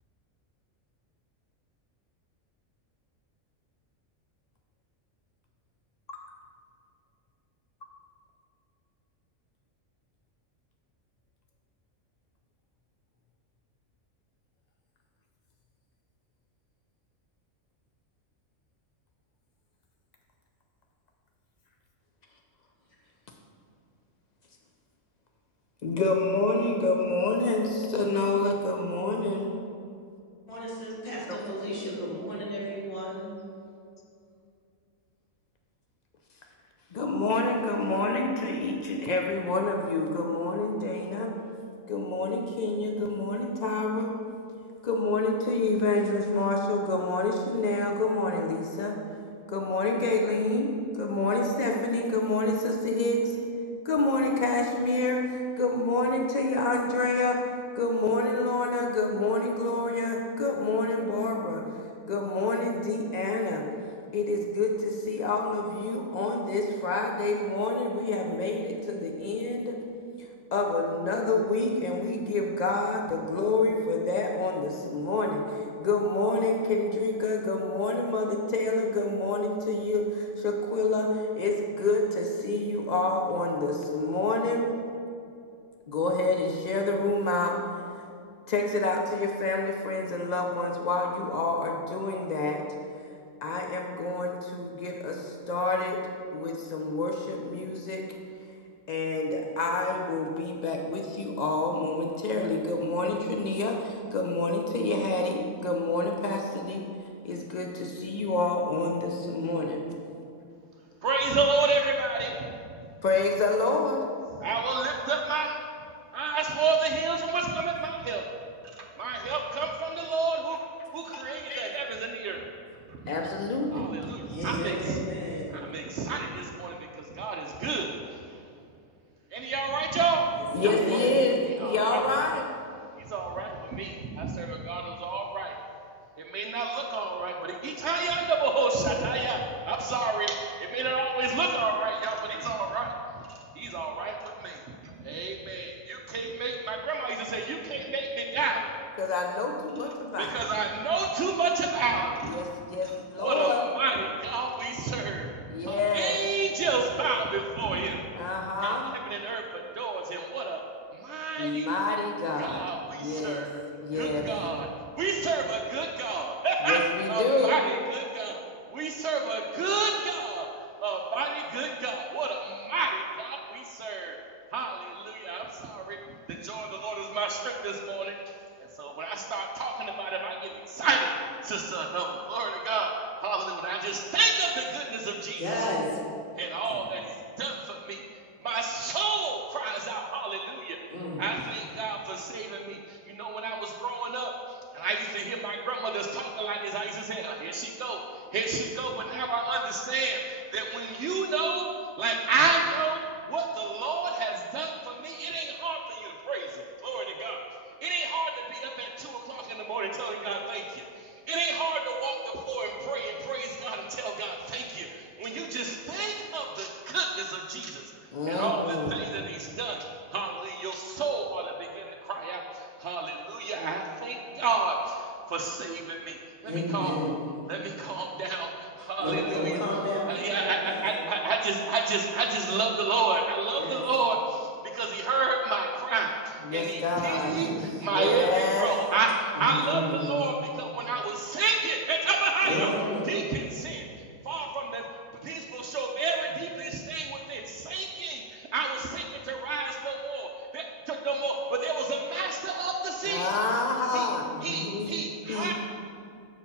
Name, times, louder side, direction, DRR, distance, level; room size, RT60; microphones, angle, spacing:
voice 1, 25.8-29.5 31.3-31.6 36.9-41.3 41.9-44.1 44.8-49.0 49.5-53.4 53.8-57.4 57.8-61.6 62.1-63.6 64.1-69.8 70.2-84.7 85.9-87.6 88.5-92.6 93.4-96.0 96.3-98.0 98.9-106.9 107.2-109.8 113.0-114.0 121.1-121.7 123.1-123.9 124.4-124.6 130.5-132.4 149.0-150.3 152.3-153.6 155.5-156.2 158.1-158.9 161.4-162.6 162.9-163.5 163.8-164.3 166.6-167.5 218.1-218.9 236.4-237.3 237.9-238.7 253.0-254.3 254.7-254.9 255.3-255.5, left 2 dB, 80° left, 2 dB, 0.3 m, -28 dB
voice 2, 30.5-33.3 124.3-125.6 130.3-131.2 185.4-185.9 190.9-191.2 226.5-227.1 229.0-231.1 233.6-233.8 236.9-237.0 237.3-237.9 239.3-240.1 242.4-243.0 254.3-254.7, equal, 40° left, -6 dB, 1.8 m, -32 dB
voice 3, 111.0-112.6 114.4-115.6 116.1-118.2 118.6-120.7 120.9-122.4 122.9-123.0 123.7-125.0 125.5-128.4 129.3-130.3 130.6-130.8 131.5-132.0 133.0-135.5 136.2-142.9 143.3-148.7 150.2-152.4 153.2-155.3 155.6-158.0 158.6-158.7 159.1-160.6 160.9-161.7 162.4-163.6 163.9-164.7 165.0-166.8 167.1-168.4 168.7-170.5 170.8-174.2 174.5-176.0 176.3-178.3 178.7-181.1 181.4-185.7 186.4-188.0 188.4-190.8 191.2-201.7 202.0-207.4 207.8-217.9 218.3-219.8 220.1-226.2 226.4-227.0 227.5-229.6 230.1-242.7 243.1-243.9 244.2-244.9 245.2-253.3 253.9-254.1 254.4-255.5, right 4 dB, 65° right, 2 dB, 0.7 m, -30 dB
7.2 x 4.5 x 5.4 m, 2.4 s
omnidirectional pair, 1.4 m